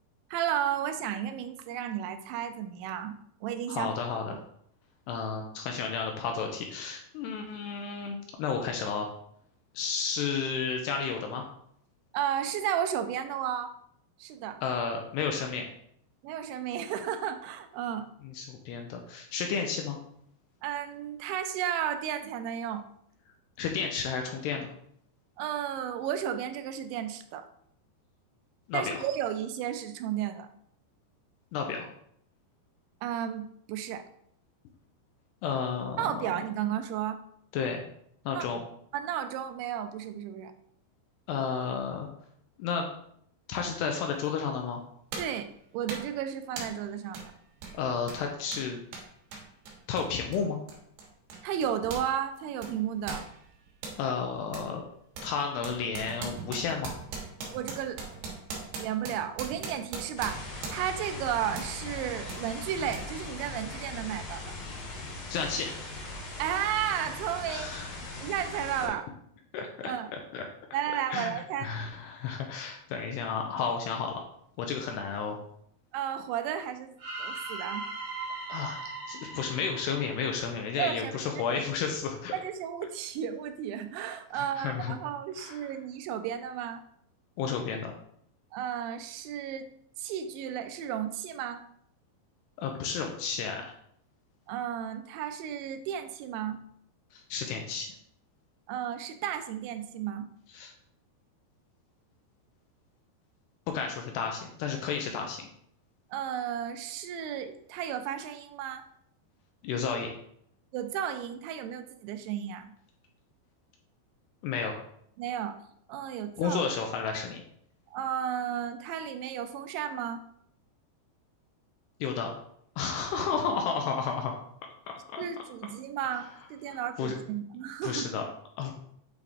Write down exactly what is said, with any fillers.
Hello，我想一个名词让你来猜，怎么样？我已经想好的，好的，嗯，很喜欢这样的 puzzle 题。嗯，那我开始了哦。是家里有的吗？呃，是在我手边的哦。是的，呃，没有生命。没有生命。嗯你手边的是电器吗？嗯，它需要电才能用。是电池还是充电的？嗯，我手边这个是电池的，但是闹表，也有一些是充电的。闹表，嗯，不是，闹表，呃，你刚刚说对，闹钟，啊，闹钟没有，不是，不是，不是。呃，那它是在放在桌子上的吗？对，我的这个是放在桌子上的。呃，它是它有屏幕吗？它有的哇，它有屏幕的。呃，它能连无线吗？我这个连不了。我给你点提示吧，它这个是文具类，就是你在文具店能买到的。计算器。啊，聪明，一下就猜到了。嗯，来来来，我来猜。等一下啊，好，我想好了，我这个很难哦。嗯，活的还是死的？啊，不是没有生命，没有生命，人家也没有生命，不是活，也不是死。那就是物体，物体。嗯，然后是你手边的吗？我手边的。嗯，是器具类，是容器吗？呃，不是容器，嗯，它是电器吗？是电器。嗯，是大型电器吗？不敢说是大型，但是可以是大型。呃，是它有发声音吗？有噪音。有噪音，它有没有自己的声音啊？没有。没有。嗯，有工作的噪。时候发出来声音。嗯，它里面有风扇吗？有的。是主机吗？是电脑不是，主机吗？不是的啊。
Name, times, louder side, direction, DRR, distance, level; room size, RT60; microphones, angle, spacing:
voice 1, 0.3-3.9 4.3-4.4 12.1-13.7 14.2-14.6 16.2-18.1 20.6-22.9 25.4-27.5 28.7-30.5 33.0-34.0 36.0-37.2 38.3-38.5 38.9-40.5 45.2-47.2 51.4-53.3 57.5-58.1 58.8-64.5 66.4-67.8 68.2-69.1 69.9-70.1 70.7-71.7 75.9-77.9 80.8-81.5 82.3-86.8 88.5-89.7 90.0-91.6 94.5-96.6 98.7-100.3 106.1-108.8 110.7-112.7 115.2-115.6 115.9-116.6 117.9-120.2 125.2-128.2, right 10 dB, 85° right, 9 dB, 2.9 m, -33 dB
voice 2, 3.7-4.4 5.1-9.1 9.7-11.4 14.6-15.6 18.2-20.0 23.6-24.7 28.7-29.0 31.5-31.9 35.4-36.1 37.5-37.8 38.3-38.6 41.3-42.1 42.6-42.9 43.5-44.8 47.7-48.8 49.9-50.6 54.0-54.8 55.2-56.9 65.3-65.9 67.5-68.3 68.8-69.0 69.5-70.5 71.1-74.2 74.6-75.4 78.5-82.3 84.3-85.0 85.4-85.7 87.4-87.9 92.6-93.7 97.1-97.9 100.5-100.7 103.7-105.5 109.6-110.1 114.4-114.8 116.4-117.4 122.0-122.4 122.8-124.3 125.1-125.2 126.7-127.1 127.8-128.2 128.6-128.7, left 6 dB, 80° left, 3 dB, 2.5 m, -32 dB
sound 1, 44.3-44.4 45.1-45.4 45.9-46.2 46.6-46.8 47.1-47.3 47.6-52.1 52.4-54.0 54.5-54.7 55.2-61.0 61.6-61.8 62.3-62.4 62.9-63.0, right 4 dB, 70° right, 3.1 m, -40 dB
sound 2, 60.2-68.9, left 2 dB, 60° left, 2.7 m, -40 dB
sound 3, 77.0-81.1, right 3 dB, 50° right, 1.6 m, -39 dB
8.3 x 3.4 x 3.5 m, 0.68 s
omnidirectional pair, 5.2 m